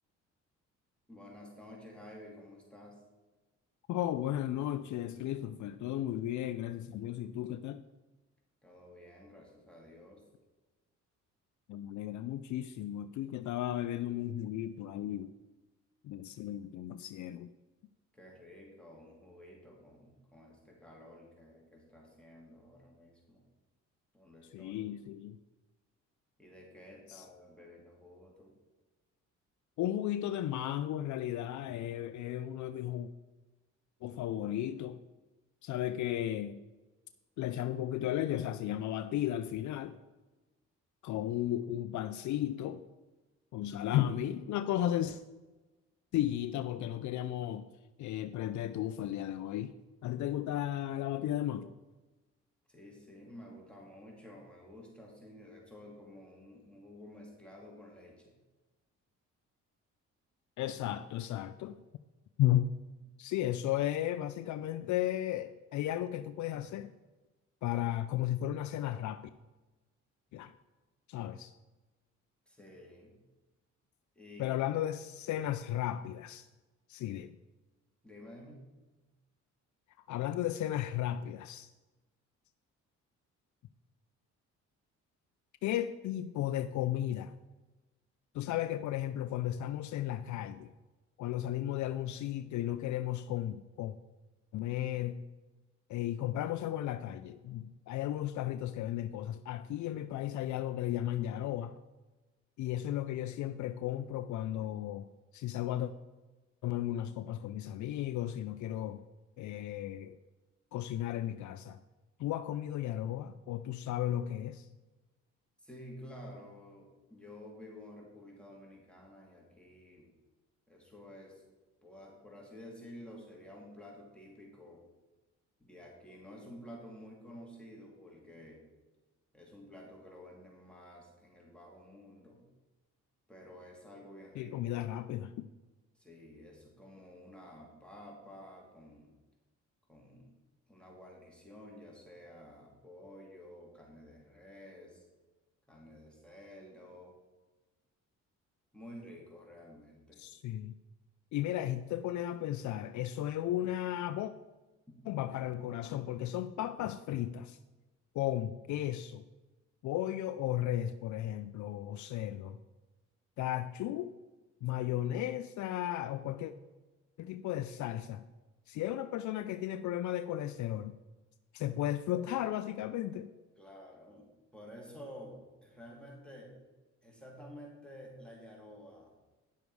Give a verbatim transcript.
Buenas noches, Jaime, ¿cómo estás? Oh, buenas noches, Christopher. Todo muy bien, gracias a Dios. ¿Y tú qué tal? Todo bien, gracias a Dios. Me alegra muchísimo. Aquí que estaba bebiendo un juguito ahí decente en el cielo. Qué rico, un juguito con, con este calor que, que está haciendo ahora mismo, donde estoy. Sí, sí. ¿Y de qué estás bebiendo jugo tú? Un juguito de mango en realidad es, es uno de mis jugos favoritos. Sabe que le echamos un poquito de leche, o sea, se llama batida al final, con un, un pancito, con salami, una cosa sencillita porque no queríamos eh, prender tufa el día de hoy. ¿A ti te gusta la batida de mango? Sí, sí, me gusta mucho, me gusta, sí, eso es como un, un jugo mezclado con leche. Exacto, exacto. Mm. Sí, eso es básicamente, hay algo que tú puedes hacer para, como si fuera una cena rápida, ¿sabes? Sí, Pero y hablando de cenas rápidas, sí, de- dime, dime. hablando de cenas rápidas, ¿qué tipo de comida? Tú sabes que, por ejemplo, cuando estamos en la calle, cuando salimos de algún sitio y no queremos com- com- comer eh, y compramos algo en la calle, hay algunos carritos que venden cosas. Aquí en mi país hay algo que le llaman yaroa y eso es lo que yo siempre compro cuando, si salgo a to- tomarme unas copas con mis amigos y no quiero eh, cocinar en mi casa. ¿Tú has comido yaroa o tú sabes lo que es? Sí, claro, yo vivo en República Dominicana y aquí eso es, por, por así decirlo, sería un plato típico de aquí. No es un plato muy conocido porque es un plato que lo venden más en el bajo mundo, pero es algo bien Sí, rico. comida rápida. Sí, es como una papa con, con una guarnición, ya sea pollo, carne de res, carne de cerdo. Muy rico realmente. Sí. Y mira, si tú te pones a pensar, eso es una bomba para el corazón, porque son papas fritas con queso, pollo o res, por ejemplo, o cerdo, cachú, mayonesa o cualquier tipo de salsa. Si hay una persona que tiene problemas de colesterol, se puede explotar básicamente. Claro, por eso realmente, exactamente la yaroa.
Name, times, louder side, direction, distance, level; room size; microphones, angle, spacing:
voice 1, 1.1-3.0 8.6-10.2 18.1-23.4 24.1-24.8 26.4-28.5 52.7-58.3 63.1-63.2 72.5-73.2 74.2-74.5 78.0-78.7 115.6-120.1 120.7-121.4 121.8-124.8 125.6-128.6 129.3-132.5 133.3-134.7 136.0-139.1 139.9-140.4 140.7-145.1 145.7-147.2 148.7-150.2 154.9-155.0 173.6-176.6 177.0-179.1, left 1 dB, 5° left, 2.4 m, -52 dB
voice 2, 3.9-7.8 11.7-15.3 16.0-17.5 24.5-25.4 27.1-27.2 29.8-33.1 34.0-35.0 35.6-36.6 37.4-40.0 41.0-42.8 43.5-45.2 46.1-47.7 48.0-49.8 50.0-51.7 60.6-61.8 62.4-62.7 63.2-66.9 67.6-69.3 70.3-70.5 71.1-71.5 74.4-76.5 76.9-77.4 80.1-81.7 85.6-87.3 88.3-90.7 91.2-93.9 94.5-95.3 95.9-101.8 102.6-105.1 105.3-105.9 106.6-109.0 109.4-110.2 110.7-111.8 112.2-114.7 134.4-135.5 150.2-150.7 151.3-154.3 155.1-157.6 158.1-159.2 159.8-162.6 163.4-164.1 164.6-166.5 167.2-168.3 168.7-170.9 171.5-173.3, left 12 dB, 70° left, 0.5 m, -34 dB
10.5 x 6.9 x 4.7 m
cardioid pair, 90°, 30 cm